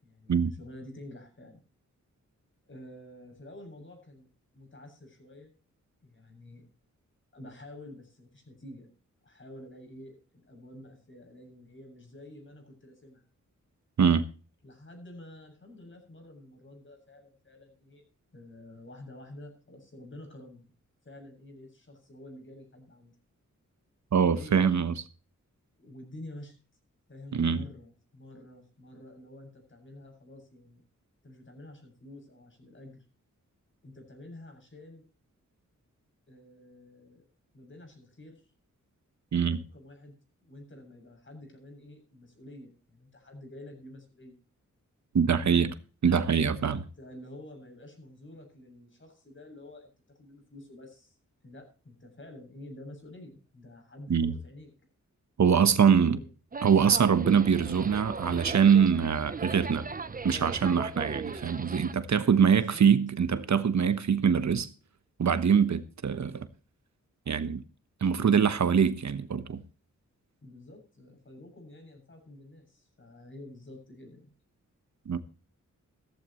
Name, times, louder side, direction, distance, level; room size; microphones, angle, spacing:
voice 1, 0.0-1.6 2.7-5.5 6.0-6.6 7.3-8.9 9.2-13.2 14.6-18.0 18.3-20.7 21.0-23.1 24.2-24.6 25.8-26.6 27.1-30.8 31.2-33.0 33.8-35.0 36.3-37.3 37.5-38.4 39.4-44.4 45.3-45.6 46.6-49.9 50.2-51.2 51.4-54.7 55.5-56.3 62.2-62.9 70.4-74.3, left 1 dB, 40° left, 7.3 m, -49 dB
voice 2, 24.1-25.0 27.3-27.6 39.3-39.6 45.1-45.7 46.0-46.9 54.1-54.3 55.4-56.2 56.6-59.9 60.2-64.7 65.2-66.5 67.3-67.6 68.0-69.6 75.1-75.2, right 7 dB, 60° right, 1.1 m, -24 dB
sound 1, 56.5-61.9, right 4 dB, 30° right, 0.7 m, -38 dB
15.5 x 14.0 x 3.0 m
wide cardioid pair, 115°, 31 cm